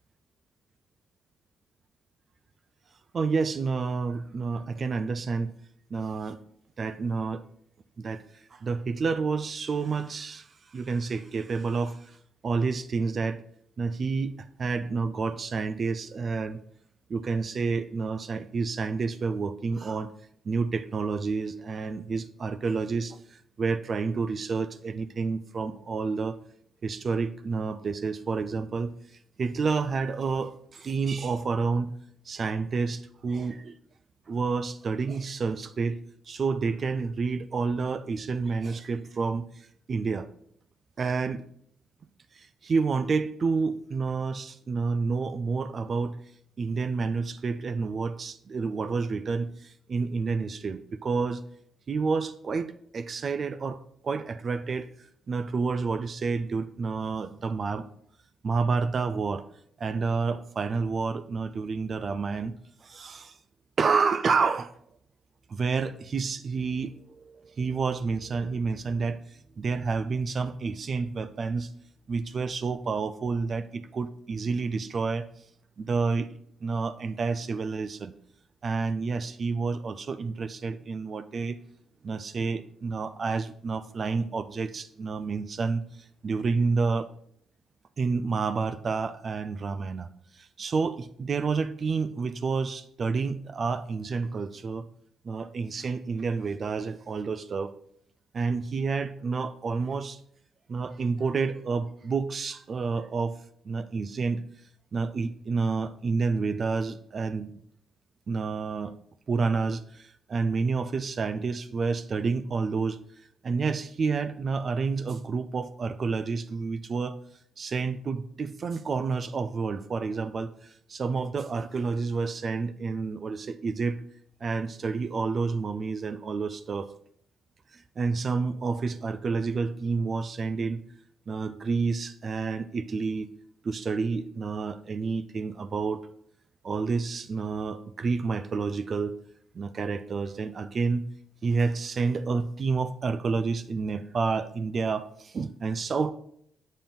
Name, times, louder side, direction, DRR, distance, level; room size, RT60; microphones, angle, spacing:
voice 1, 3.1-5.5 5.9-6.4 6.8-7.4 8.0-8.2 8.5-12.2 12.4-13.4 13.8-16.6 17.1-20.1 20.4-26.4 26.8-31.9 32.3-33.8 34.3-36.0 36.3-40.3 41.0-41.4 42.3-46.2 46.6-51.4 51.9-53.8 54.0-54.9 55.3-57.9 58.4-59.4 59.8-62.5 62.8-63.4 63.8-64.7 65.5-71.7 72.1-75.3 75.8-76.3 76.6-78.1 78.6-81.6 82.0-87.1 88.0-94.8 95.2-97.7 98.3-100.2 100.7-103.4 103.7-104.4 104.9-107.5 108.3-108.9 109.3-113.0 113.4-117.2 117.6-124.0 124.4-126.9 127.7-130.8 131.3-133.3 133.6-136.0 136.6-139.2 139.5-141.1 141.4-146.1, right 4 dB, 50° right, 12 dB, 0.4 m, -29 dB
7.4 x 2.5 x 5.3 m, 0.68 s
supercardioid pair, 70°, 0 cm